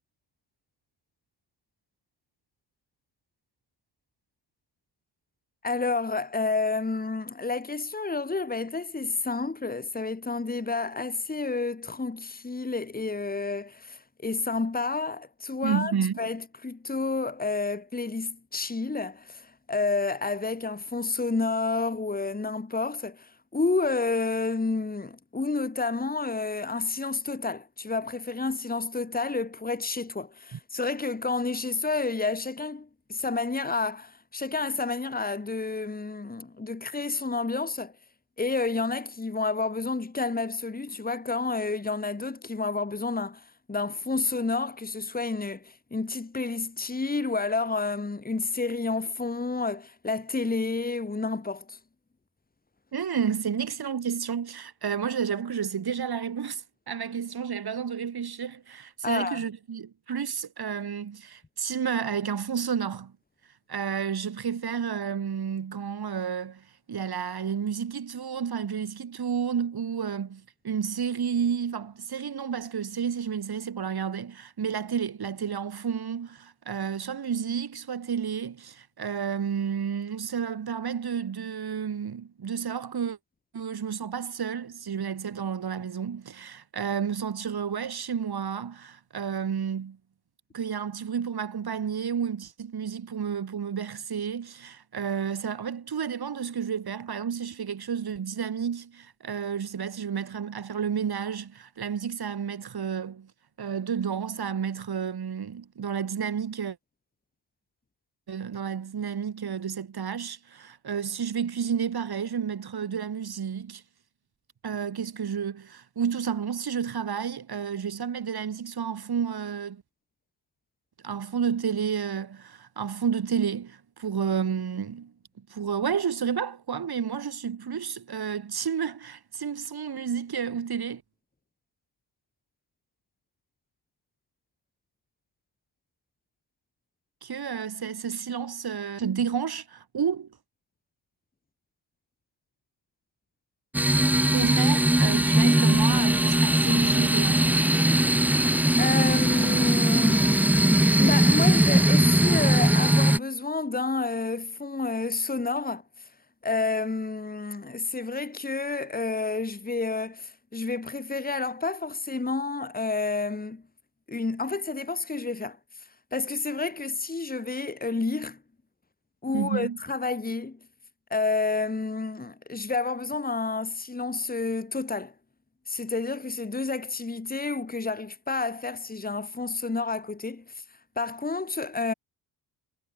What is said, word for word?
Alors, euh, la question aujourd'hui, elle va être assez simple. Ça va être un débat assez euh, tranquille et, euh, et sympa. Toi, tu vas Mhm. être plutôt euh, playlist chill euh, avec un fond sonore ou euh, n'importe, ou, euh, ou notamment euh, un silence total. Tu vas préférer un silence total pour être chez toi. C'est vrai que quand on est chez soi, il y a chacun sa manière à, chacun a sa manière à, de, de créer son ambiance. Et euh, il y en a qui vont avoir besoin du calme absolu, tu vois, quand euh, il y en a d'autres qui vont avoir besoin d'un d'un fond sonore, que ce soit une, une petite playlist chill ou alors euh, une série en fond, euh, la télé ou n'importe. Hmm, c'est une excellente question. Euh, moi, j'avoue que je sais déjà la réponse à ma question. J'avais pas besoin de réfléchir. C'est vrai que je Ah, suis plus euh, team avec un fond sonore. Euh, je préfère euh, quand euh, il y a la, il y a une musique qui tourne, enfin une playlist qui tourne, ou euh, une série. Enfin, série non, parce que série, si je mets une série, c'est pour la regarder. Mais la télé, la télé en fond, euh, soit musique, soit télé. Euh, ça va me permettre de, de, de savoir que, que je me sens pas seule, si je venais être seule dans, dans la maison. Euh, me sentir, euh, ouais, chez moi. Euh, qu'il y a un petit bruit pour m'accompagner ou une petite musique pour me, pour me bercer. Euh, ça, en fait, tout va dépendre de ce que je vais faire. Par exemple, si je fais quelque chose de dynamique, euh, je sais pas, si je vais me mettre à, à faire le ménage, la musique, ça va me mettre euh, euh, dedans, ça va me mettre euh, dans la dynamique, euh, dans la dynamique euh, de cette tâche. Euh, si je vais cuisiner, pareil, je vais me mettre euh, de la musique. Euh, qu'est-ce que je... Ou tout simplement, si je travaille, euh, je vais soit me mettre de la musique, soit un fond euh, un fond de télé, euh, un fond de télé pour, euh, pour euh, ouais, je saurais pas pourquoi, mais moi je suis plus euh, team, team son, musique euh, ou télé. Que euh, c'est- ce silence euh, te dérange ou au contraire, euh, tu vas être comme moi, euh, plus axé musique et télé. euh, bah, moi, je vais aussi euh, avoir besoin d'un euh, fond euh, sonore. Euh, c'est vrai que euh, je vais, euh, je vais préférer, alors pas forcément euh, une... En fait, ça dépend ce que je vais faire. Parce que c'est vrai que si je vais euh, lire ou euh, Mhm. travailler, euh, je vais avoir besoin d'un silence euh, total. C'est-à-dire que c'est deux activités ou que j'arrive pas à faire si j'ai un fond sonore à côté. Par contre,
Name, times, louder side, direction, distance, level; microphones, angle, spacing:
voice 1, 5.6-37.9 38.4-51.8 59.0-59.4 148.8-150.4 151.0-156.1 156.4-163.6 164.1-168.4 169.2-170.6 171.1-175.1 175.7-180.6 181.0-181.9, left 3 dB, 20° left, 2.5 m, -30 dB
voice 2, 15.6-16.2 30.5-30.6 52.9-63.1 63.7-83.2 83.5-90.0 90.5-103.3 103.6-106.8 108.3-113.8 114.6-119.8 121.0-125.1 125.5-131.0 137.2-140.3 144.3-147.6 169.3-169.8, right 7 dB, 55° right, 6.6 m, -31 dB
sound 1, 143.7-153.2, right 1 dB, 5° right, 0.8 m, -20 dB
cardioid pair, 85°, 46 cm